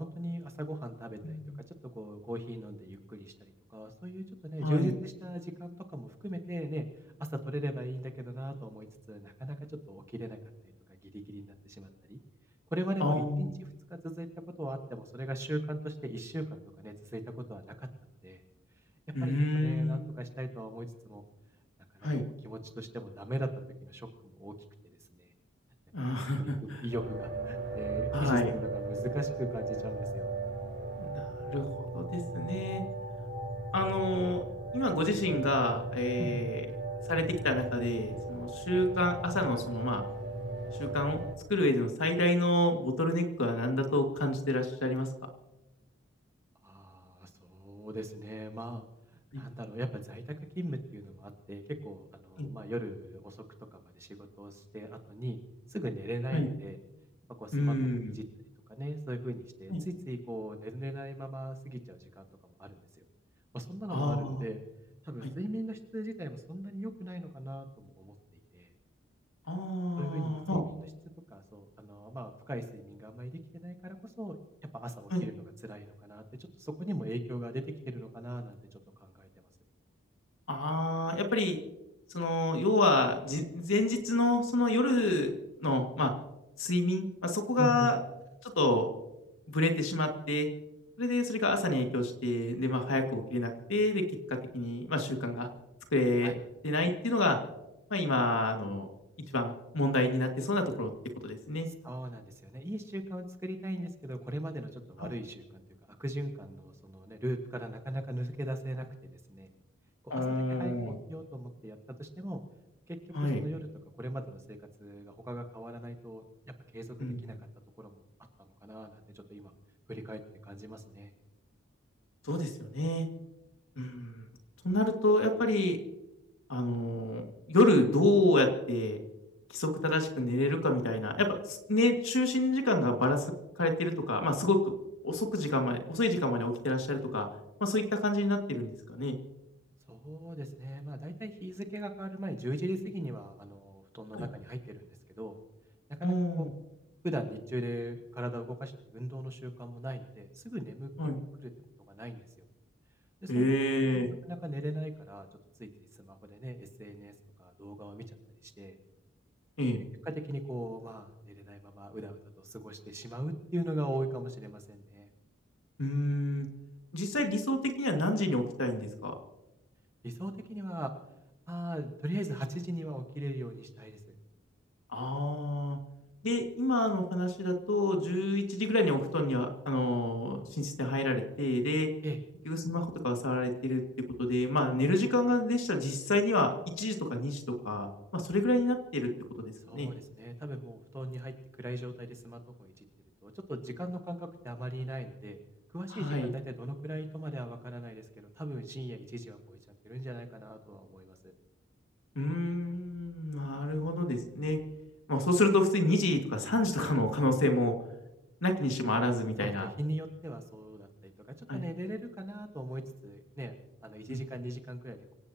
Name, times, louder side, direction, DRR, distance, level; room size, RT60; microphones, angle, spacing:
voice 1, 0.0-1.4 1.7-6.9 7.2-9.6 9.9-10.4 11.0-12.2 12.7-13.7 14.0-14.3 14.6-17.9 18.2-18.4 19.2-21.2 21.9-22.1 22.4-23.5 23.8-24.5 25.1-25.3 26.0-30.3 36.2-36.5 46.6-48.8 49.4-50.2 50.5-53.4 53.7-55.4 55.7-56.8 57.4-58.2 58.7-62.8 63.5-64.6 65.0-68.1 68.5-68.7 70.0-70.9 71.3-74.4 74.7-78.6 79.0-79.3 87.6-87.9 96.2-96.4 101.8-105.6 106.0-109.5 110.0-112.4 112.9-113.7 114.0-116.2 116.7-117.3 117.8-118.0 118.4-119.5 119.9-121.1 139.9-144.8 145.2-145.3 146.0-146.4 147.0-150.9 151.4-151.5 151.9-152.3 153.2-153.5 153.9-155.3 155.6-155.7 156.0-157.1 157.4-158.0 158.4-158.8 160.0-165.1 170.0-170.9 171.5-174.1 182.0-182.2 189.7-192.8 193.2-195.4 195.7-199.6 199.8-201.3 209.4-211.1 211.4-213.5 213.8-215.1, right 1 dB, 15° right, 5 dB, 1.3 m, -39 dB
voice 2, 1.2-1.6 4.6-4.9 13.0-13.5 19.1-20.0 22.0-22.2 25.9-26.8 28.1-28.5 31.0-32.8 33.7-34.4 34.7-36.7 37.1-40.0 40.8-41.2 41.5-45.1 49.3-49.4 52.4-52.5 56.3-56.5 57.5-58.1 59.7-59.8 63.9-64.4 65.2-65.3 69.5-70.6 75.1-75.2 80.5-81.6 82.1-86.1 86.6-88.0 88.4-88.9 89.5-90.5 91.0-94.0 94.3-95.5 95.9-96.3 96.6-97.4 97.9-98.9 99.3-100.9 101.2-101.7 105.0-105.1 110.1-111.0 113.1-113.4 117.0-117.2 122.2-123.1 123.8-124.3 124.6-125.8 126.5-129.0 129.5-133.3 133.6-134.7 135.0-137.3 137.6-139.2 144.1-144.3 146.0-146.5 151.0-151.2 153.3-154.1 159.6-159.8 165.8-166.5 166.9-169.1 174.9-175.8 176.2-181.9 182.5-183.8 184.2-189.1 189.4-189.9 195.9-196.3 202.2-204.6 205.1-207.7 208.4-209.7 211.5-211.7 214.1-214.2, left 1 dB, 85° left, 4 dB, 2.0 m, -29 dB
sound 1, 26.9-41.3, right 2 dB, 55° right, 3.6 m, -37 dB
26.0 x 17.0 x 2.9 m, 0.96 s
head